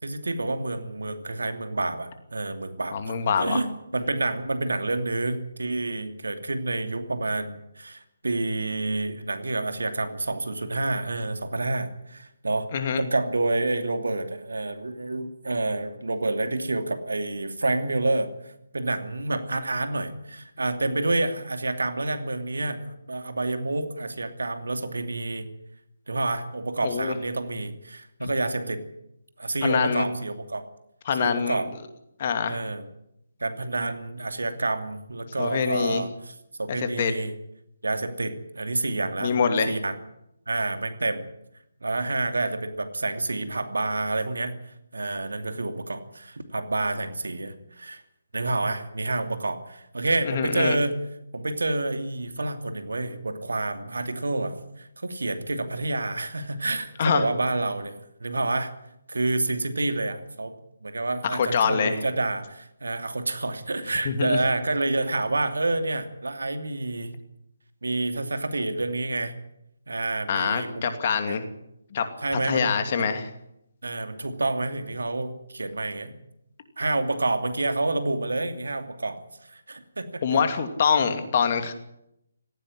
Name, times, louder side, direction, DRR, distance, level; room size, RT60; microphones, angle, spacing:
voice 1, 0.0-12.7 13.0-18.3 18.7-25.5 26.1-28.8 29.4-30.6 31.2-31.7 32.4-32.9 33.4-36.1 36.6-37.3 37.8-39.3 39.7-39.9 40.5-41.3 41.8-44.5 44.9-48.0 48.3-50.9 51.3-58.7 59.1-60.6 60.8-67.1 67.8-69.3 69.9-70.9 71.3-71.4 72.2-72.7 73.0-73.1 73.8-76.1 76.8-79.2 79.5-80.2, right 2 dB, 75° right, 8 dB, 2.7 m, -28 dB
voice 2, 2.9-3.6 12.7-13.0 26.8-27.2 28.2-28.3 29.6-30.1 31.0-31.6 32.2-32.6 35.4-36.0 36.7-37.1 39.2-39.8 50.2-50.8 57.0-57.3 61.2-62.0 64.0-64.4 70.3-71.4 71.9-72.1 72.4-73.3 80.2-81.7, left 6 dB, 40° left, 7 dB, 2.7 m, -25 dB
18.0 x 15.5 x 10.0 m, 0.81 s
figure-of-eight pair, 145°, 0 cm